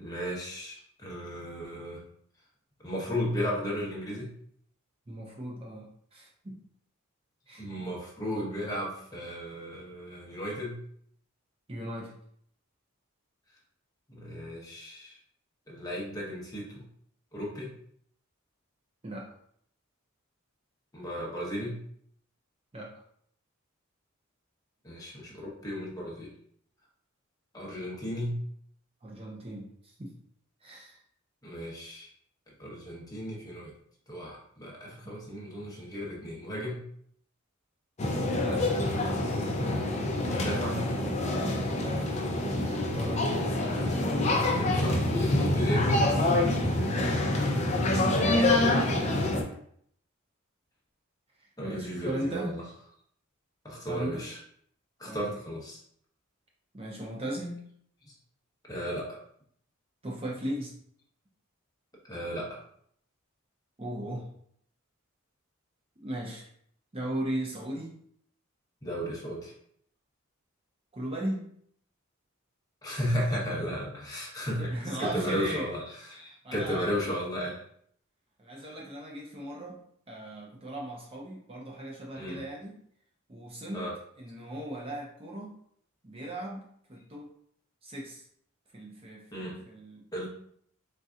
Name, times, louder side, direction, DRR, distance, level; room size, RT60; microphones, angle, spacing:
voice 1, 0.0-2.0 2.8-4.3 7.6-10.8 14.1-15.2 15.7-16.8 17.3-17.7 20.9-21.8 24.8-26.3 27.5-28.4 31.4-32.1 32.6-33.7 34.1-36.8 40.3-40.8 43.6-46.3 48.1-49.4 51.6-52.6 53.6-54.4 55.0-55.8 58.1-58.2 58.7-59.2 62.1-62.6 68.8-69.5 72.8-77.6 78.6-78.7 82.2-82.4 83.7-83.9 89.3-89.6 90.1-90.3, equal, 20° left, -4 dB, 1.1 m, -35 dB
voice 2, 5.1-6.6 7.5-7.7 11.7-12.1 19.0-19.3 22.7-22.9 29.0-30.1 30.6-31.0 38.4-38.8 41.7-42.2 42.8-43.5 46.8-47.3 51.6-52.6 53.7-54.2 55.0-55.2 56.7-57.7 60.0-60.7 63.8-64.3 66.0-66.5 66.9-67.9 70.9-71.5 74.7-75.7 76.4-77.1 78.4-79.8 80.1-82.7 83.3-83.9 84.2-85.5 86.0-86.6 86.9-87.3 87.8-88.2 88.7-90.0, right 1 dB, 25° right, -1 dB, 0.6 m, -37 dB
sound 1, 38.0-49.4, left 1 dB, 35° left, 0.6 m, -26 dB
4.1 x 3.8 x 2.5 m, 0.65 s
head